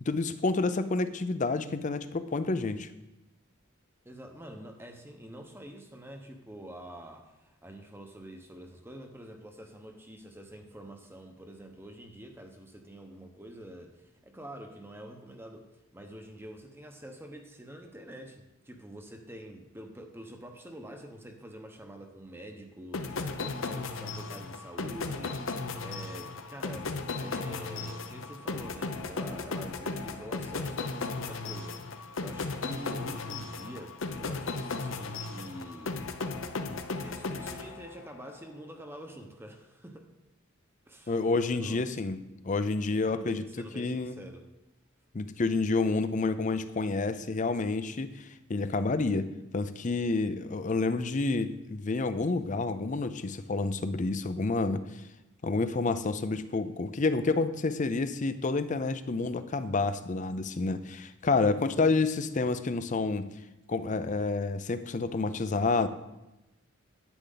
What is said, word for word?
Tudo isso por conta dessa conectividade que a internet propõe pra gente. Exato, mano, não- é sim, e não só isso, né? Tipo, a, a gente falou sobre isso, sobre essas coisas, mas, por exemplo, acesso à notícia, acesso à informação, por exemplo, hoje em dia, cara, se você tem alguma coisa, é claro que não é o recomendado, mas hoje em dia você tem acesso à medicina na internet. Tipo, você tem, pelo, pelo seu próprio celular, você consegue fazer uma chamada com um médico, uma portal de saúde, é, cara, é, que você falou, né? Ela, ela viabilizou o acesso a muita coisa. Eu acho que hoje em dia, eu acho que se, se a internet acabasse, o mundo acabava junto, cara. Hoje em dia, sim. Hoje em dia, eu acredito Sendo bem que, sincero. acredito que hoje em dia o mundo, como, como a gente conhece, realmente ele acabaria. Tanto que eu, eu lembro de ver em algum lugar, alguma notícia falando sobre isso, alguma, alguma informação sobre, tipo, o que, o que aconteceria se toda a internet do mundo acabasse do nada, assim, né? Cara, a quantidade de sistemas que não são com- é, é, cem por cento automatizados,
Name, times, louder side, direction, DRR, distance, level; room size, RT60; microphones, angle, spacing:
voice 1, 0.0-2.9 41.1-42.2 42.4-43.4 43.8-44.2 45.1-49.3 49.5-54.8 55.4-63.3 63.7-65.9, left 3 dB, 35° left, 12 dB, 0.5 m, -29 dB
voice 2, 4.0-26.9 27.2-36.0 37.0-40.1 40.9-42.0 43.0-44.4 49.9-50.2 61.4-61.7, right 1 dB, 10° right, 4 dB, 0.9 m, -46 dB
sound 1, 22.9-38.2, left 3 dB, 70° left, 0.8 m, -36 dB
10.0 x 8.7 x 4.0 m, 0.95 s
head